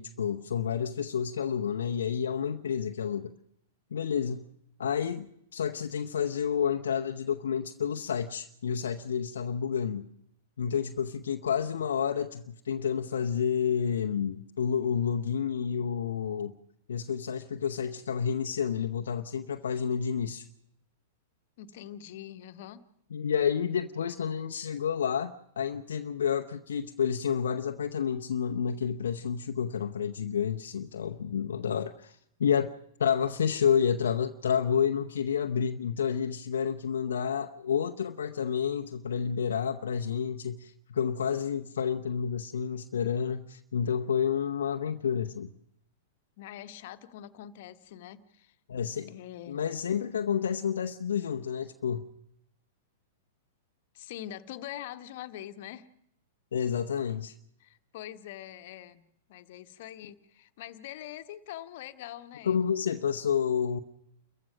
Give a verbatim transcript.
Tipo, são várias pessoas que alugam, né? E aí é uma empresa que aluga. Beleza. Aí, só que você tem que fazer o- a entrada de documentos pelo site. E o site deles estava bugando. Então, tipo, eu fiquei quase uma hora, tipo, tentando fazer o, lo- o login e, o, e as coisas do site, porque o site ficava reiniciando, ele voltava sempre à página de início. Entendi. Aham. E aí, depois, quando a gente chegou lá, aí teve o B O porque, tipo, eles tinham vários apartamentos no- naquele prédio que a gente ficou, que era um prédio gigante, assim, tal, mó da hora. E a trava fechou, e a trava travou e não queria abrir. Então, aí eles tiveram que mandar outro apartamento para liberar pra gente. Ficamos quase quarenta minutos assim, esperando. Então, foi uma aventura, assim. Ah, é chato quando acontece, né? É, se- É, Mas sempre que acontece, acontece tudo junto, né? Tipo, sim, dá tudo errado de uma vez, né? exatamente. Pois é, é, mas é isso aí. Mas beleza, então, legal, E como né? você passou?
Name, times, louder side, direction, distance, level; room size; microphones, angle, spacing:
voice 1, 0.0-3.3 3.9-4.4 4.8-10.1 10.6-16.6 16.9-20.5 23.1-45.5 48.7-49.2 49.5-52.1 56.5-57.3 62.5-63.8, left 7 dB, 75° left, 0.8 m, -30 dB
voice 2, 21.6-22.8 46.4-48.6 49.1-49.6 53.9-55.9 57.6-59.0 59.3-62.6, left 12 dB, 60° left, 1.3 m, -44 dB
29.5 x 14.5 x 6.3 m
hypercardioid pair, 105°, 0 cm